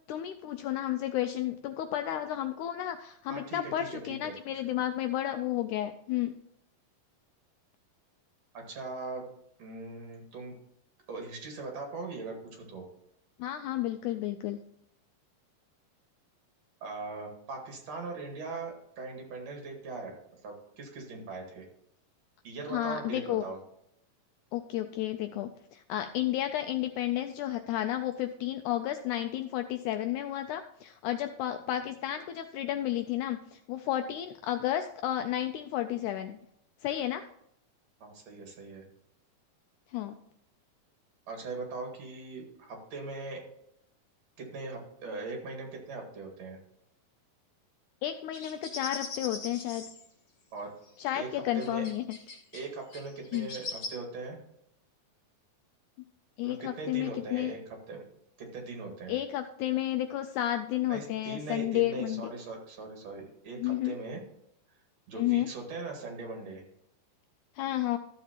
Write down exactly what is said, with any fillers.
तुम ही पूछो ना हमसे क्वेश्चन, तुमको पता है मतलब हमको ना, हम हाँ इतना ठीक है पढ़ ठीक है चुके हैं ठीक ना है। कि मेरे दिमाग में बड़ा वो हो गया है। हम्म। अच्छा, हम्म, तुम हिस्ट्री से बता पाओगी अगर पूछो तो? हाँ हाँ बिल्कुल बिल्कुल। आ, पाकिस्तान और इंडिया का इंडिपेंडेंस डे क्या है, मतलब किस किस दिन पाए थे? ईयर बताओ, हाँ डेट देखो, बताओ। ओके ओके देखो, आ, इंडिया का इंडिपेंडेंस जो था ना वो फिफ्टीन अगस्त नाइनटीन फोर्टी सेवन में हुआ था। और जब पा, पाकिस्तान को जब फ्रीडम मिली थी ना, वो फोर्टीन अगस्त नाइनटीन फोर्टी सेवन। सही है ना? हाँ सही है सही है। हाँ। अच्छा ये बताओ कि हफ्ते में कितने हफ्ते, एक महीने में कितने हफ्ते होते हैं? एक महीने में तो चार हफ्ते होते हैं शायद। और शायद एक क्या, हफ्ते में, कंफर्म नहीं है। एक हफ्ते में कितने हफ्ते होते हैं? मतलब एक कितने हफ्ते दिन में होते हैं कितने? एक हफ्ते में? कितने दिन होते हैं? एक हफ्ते में देखो सात दिन नहीं होते हैं, दिन नहीं, संडे दिन नहीं, Monday. Sorry sorry sorry sorry. एक हम्म हफ्ते में जो हम्म वीक्स होते हैं ना, संडे मंडे, हाँ हाँ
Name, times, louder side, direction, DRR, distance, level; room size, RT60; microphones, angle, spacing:
voice 1, 0.1-6.3 13.4-14.6 22.7-23.4 24.5-36.4 36.8-37.3 39.9-40.2 48.0-49.9 51.0-52.2 53.3-53.5 56.4-57.5 59.1-62.3 63.6-63.9 65.1-65.5 67.6-68.0, left 13 dB, 85° left, 8 dB, 1.8 m, -32 dB
voice 2, 3.3-4.8 8.5-9.2 9.6-10.5 11.1-12.9 16.8-20.2 20.4-21.7 22.4-23.6 38.0-38.8 41.3-43.4 44.4-46.6 50.5-50.7 51.1-51.8 52.5-54.4 56.4-58.0 58.4-59.2 60.9-64.2 65.1-66.6, right 3 dB, 55° right, 1 dB, 2.9 m, -40 dB
sound 1, 48.3-50.1 50.8-50.9 51.6-52.6 52.9-53.9, left 4 dB, 55° left, 3.6 m, -40 dB
13.5 x 7.4 x 2.9 m, 0.75 s
omnidirectional pair, 4.0 m